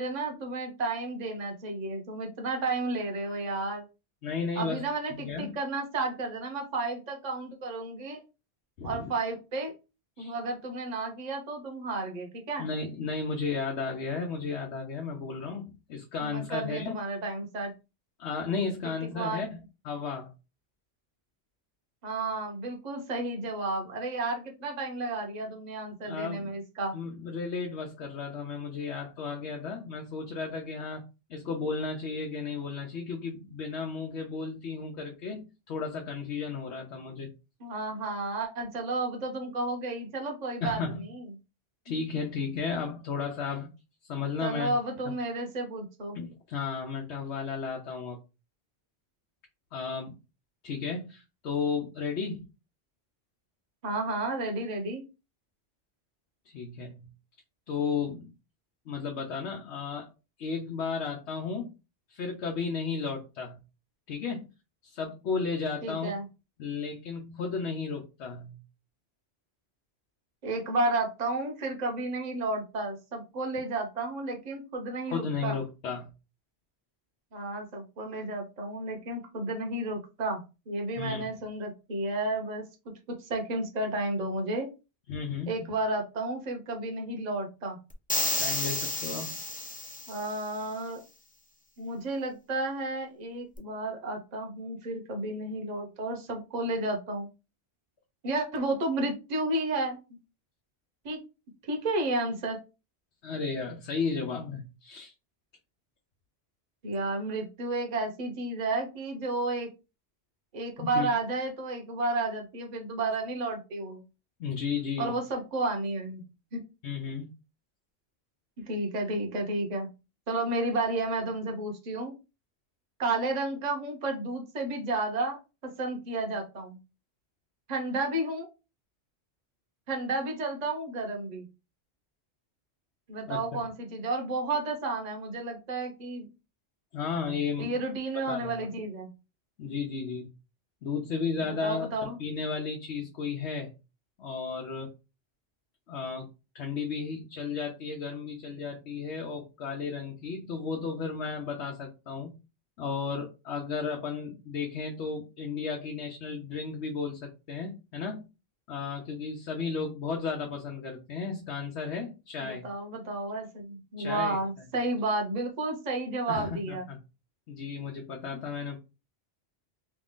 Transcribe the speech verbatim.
ये ना तुम्हें टाइम देना चाहिए, तुम इतना टाइम ले रहे हो यार। नहीं नहीं, अभी बस ना मैंने ठीक टिक है। टिक करना स्टार्ट कर देना, मैं फाइव तक काउंट करूंगी। और फाइव पे अगर तुमने ना किया तो तुम हार गए, ठीक है। नहीं नहीं, मुझे याद आ गया है, मुझे याद आ गया है, मैं बोल रहा हूँ इसका मैं कर आंसर रही है। हूँ तुम्हारा टाइम स्टार्ट। आ, नहीं, इसका टिक टिक आंसर है वन। हवा। हाँ बिल्कुल सही जवाब। अरे यार कितना टाइम लगा दिया तुमने आंसर देने में इसका। रिलेट बस कर रहा था मैं, मुझे याद तो आ गया था, मैं सोच रहा था कि हाँ इसको बोलना चाहिए कि नहीं बोलना चाहिए, क्योंकि बिना मुंह के बोलती हूँ करके थोड़ा सा कंफ्यूजन हो रहा था मुझे। हाँ हाँ चलो, अब तो तुम कहोगे ही, चलो कोई बात नहीं। ठीक है ठीक है, अब थोड़ा सा आप समझना। मैं चलो अब तुम मेरे से पूछो। हाँ, मैं टफ वाला लाता हूँ अब। आ, ठीक है, तो रेडी। हाँ हाँ रेडी रेडी। ठीक है, तो मतलब बताना। आ, एक बार आता हूँ, फिर कभी नहीं लौटता। ठीक है, सबको ले जाता ठीक हूँ, है। लेकिन खुद नहीं रुकता। एक बार आता हूँ फिर कभी नहीं लौटता, सबको ले जाता हूँ लेकिन खुद नहीं खुद नहीं रुकता। रुकता। हाँ सबको ले जाता हूँ लेकिन खुद नहीं रुकता। ये भी हम्म मैंने सुन रखी है, बस कुछ कुछ सेकंड्स का टाइम दो मुझे। हम्म हम्म। एक बार आता हूँ फिर कभी नहीं लौटता। टाइम ले सकते हो आप। आ, मुझे लगता है एक बार आता हूँ फिर कभी नहीं लौटता और सबको ले जाता हूँ। यार वो तो मृत्यु ही है। ठीक। ठीक है ये आंसर। अरे यार, सही है जवाब है। यार मृत्यु एक ऐसी चीज है कि जो एक एक बार जी आ जाए तो एक बार आ जाती है, फिर दोबारा नहीं लौटती वो। जी जी। और वो सबको आनी है। हम्म हम्म। ठीक है ठीक है ठीक है। चलो मेरी बारी है, मैं तुमसे पूछती हूँ। काले रंग का हूं पर दूध से भी ज्यादा पसंद किया जाता हूँ। ठंडा भी हूँ, ठंडा भी चलता हूँ, गर्म भी। बताओ अच्छा, कौन सी चीज है, और बहुत आसान है, मुझे लगता है कि हाँ ये ये रूटीन में पता होने है। वाली चीज है। जी जी जी। दूध से भी ज्यादा बताओ बताओ। पीने वाली चीज कोई है, और आ, ठंडी भी चल जाती है, गर्म भी चल जाती है, और काले रंग की, तो वो तो फिर मैं बता सकता हूँ। और अगर अपन देखें तो इंडिया की नेशनल ड्रिंक भी बोल सकते हैं, है ना। आ, क्योंकि सभी लोग बहुत ज्यादा पसंद करते हैं, इसका आंसर है चाय। बताओ बताओ ऐसे। चाय वाह चाय। सही बात, बिल्कुल सही जवाब दिया। जी, मुझे पता था, मैंने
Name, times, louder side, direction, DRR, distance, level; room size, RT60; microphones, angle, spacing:
voice 1, 0.0-3.8 4.6-8.2 8.8-9.7 10.2-12.7 16.2-17.7 19.1-19.5 22.0-26.9 37.6-41.3 41.9-42.0 44.4-46.2 53.8-55.0 65.8-66.3 70.4-75.6 77.3-82.7 83.1-84.7 85.5-87.8 90.1-91.0 91.8-97.3 98.2-100.2 101.0-101.2 101.6-102.6 106.8-109.7 110.5-114.0 115.0-116.2 116.5-116.6 118.7-119.9 120.3-122.1 123.0-125.4 125.6-126.8 127.7-128.5 129.9-131.5 133.1-136.3 137.6-139.1 141.5-142.2 162.5-166.8 168.3-168.4, right 2 dB, 40° right, 2 dB, 0.9 m, -32 dB
voice 2, 4.2-4.8 5.1-5.5 8.8-9.0 10.2-10.3 12.6-17.0 18.2-20.3 26.0-26.5 26.9-31.0 31.3-37.3 40.6-41.0 41.8-43.7 44.0-44.7 46.1-48.2 49.7-50.2 50.6-52.4 56.4-57.1 57.7-58.3 58.9-60.1 60.4-61.7 62.1-63.6 64.1-64.5 64.8-66.1 66.6-68.6 75.1-76.1 81.0-81.3 85.1-85.7 88.4-89.3 103.2-105.1 110.8-111.1 114.4-115.1 116.8-117.3 133.3-133.4 136.9-137.8 138.3-138.5 139.6-140.3 140.8-143.7 144.2-144.9 145.9-146.3 146.5-152.3 152.8-158.2 158.7-162.6 164.0-164.4 166.3-167.0 167.5-168.8, left 5 dB, 80° left, 1 dB, 1.0 m, -34 dB
sound 1, 88.1-90.4, left 2 dB, 15° left, 0.3 m, -31 dB
3.1 x 2.4 x 3.6 m, 0.28 s
omnidirectional pair, 1.1 m